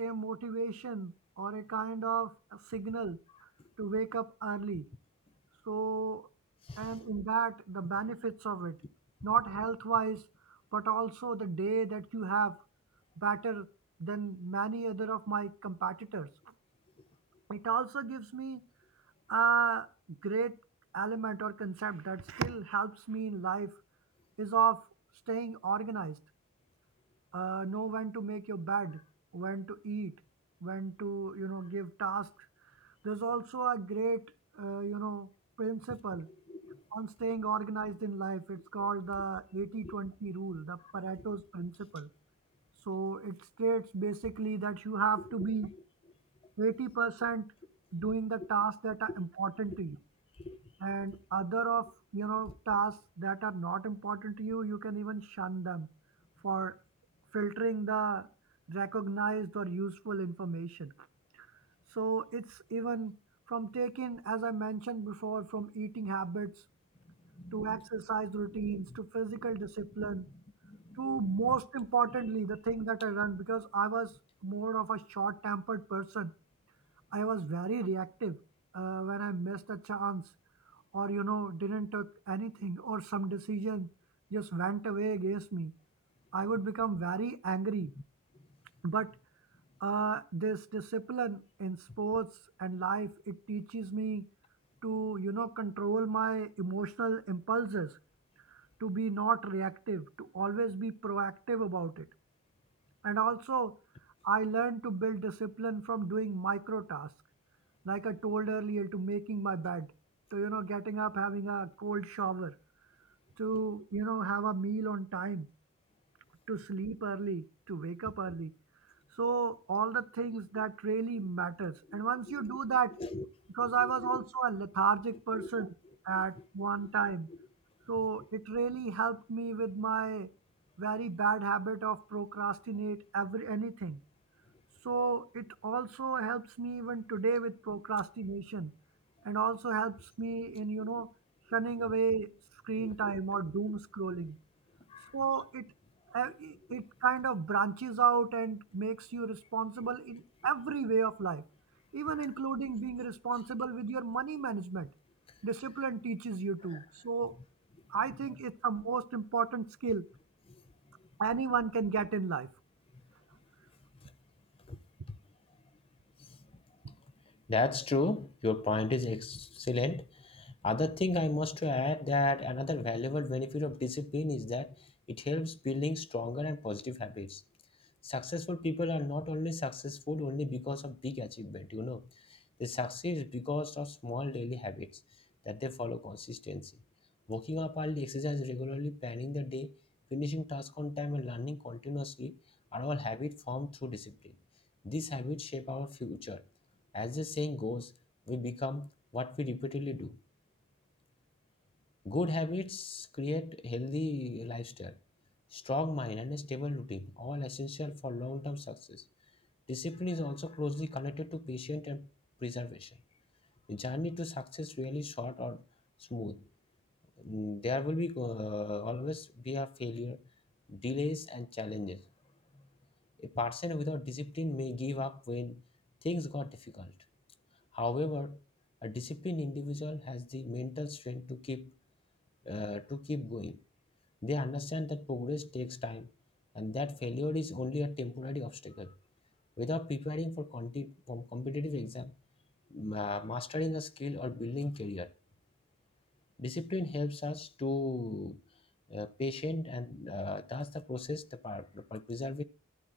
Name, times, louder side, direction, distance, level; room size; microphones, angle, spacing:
voice 1, 0.0-3.2 3.8-4.9 5.7-6.3 6.8-8.8 9.2-10.2 10.7-12.6 13.2-13.7 14.0-16.3 17.5-18.6 19.3-20.5 20.9-23.7 24.4-24.8 25.3-26.2 27.3-29.0 29.3-30.1 30.6-32.3 33.0-34.2 34.5-35.3 35.6-36.3 36.9-42.1 42.9-45.7 46.6-47.5 47.9-50.0 50.8-51.9 52.1-55.9 56.4-56.7 57.3-58.3 58.7-60.9 61.9-63.2 63.5-66.5 67.5-70.3 71.0-74.1 74.4-76.3 77.1-78.4 78.7-80.3 80.9-83.9 84.3-85.7 86.3-87.9 88.8-89.1 89.8-92.3 92.6-94.3 94.8-98.0 98.8-102.1 103.0-103.7 104.2-107.1 107.8-109.9 110.3-112.6 113.4-115.5 116.5-118.5 119.2-122.9 123.6-125.7 126.0-127.3 127.9-130.3 130.8-134.0 134.8-138.7 139.2-141.1 141.5-142.4 142.6-144.4 145.1-145.7 146.1-151.4 151.9-154.9 155.4-157.3 157.9-160.1 161.2-162.5, right 5 dB, 80° right, 0.6 m, -33 dB
voice 2, 6.6-7.0 36.3-36.8 39.8-39.9 45.2-45.5 49.1-49.2 50.4-50.6 67.4-67.7 70.6-71.5 121.9-122.0 122.3-122.4 123.0-123.3 123.6-124.2 125.3-125.5 126.1-126.2 142.8-142.9 143.3-143.4 144.9-145.2 152.1-152.3 156.7-156.8 160.5-160.6 164.0-164.1 164.7-164.8 165.1-165.2 166.2-167.0 167.5-177.4 178.0-185.0 185.4-186.7 187.3-189.8 190.1-192.3 192.7-194.4 194.8-196.4 196.9-197.9 198.3-200.2 202.0-205.0 205.5-209.0 209.7-212.1 212.4-212.9 213.7-215.6 216.0-216.5 217.2-220.2 220.7-222.0 223.2-225.6 226.0-226.9 227.7-228.4 228.8-231.7 232.5-233.6 234.2-236.1 236.5-238.9 239.6-242.2 242.7-245.1 246.4-248.4 248.9-252.4, left 2 dB, 25° left, 0.5 m, -36 dB
12.5 x 4.1 x 7.4 m
head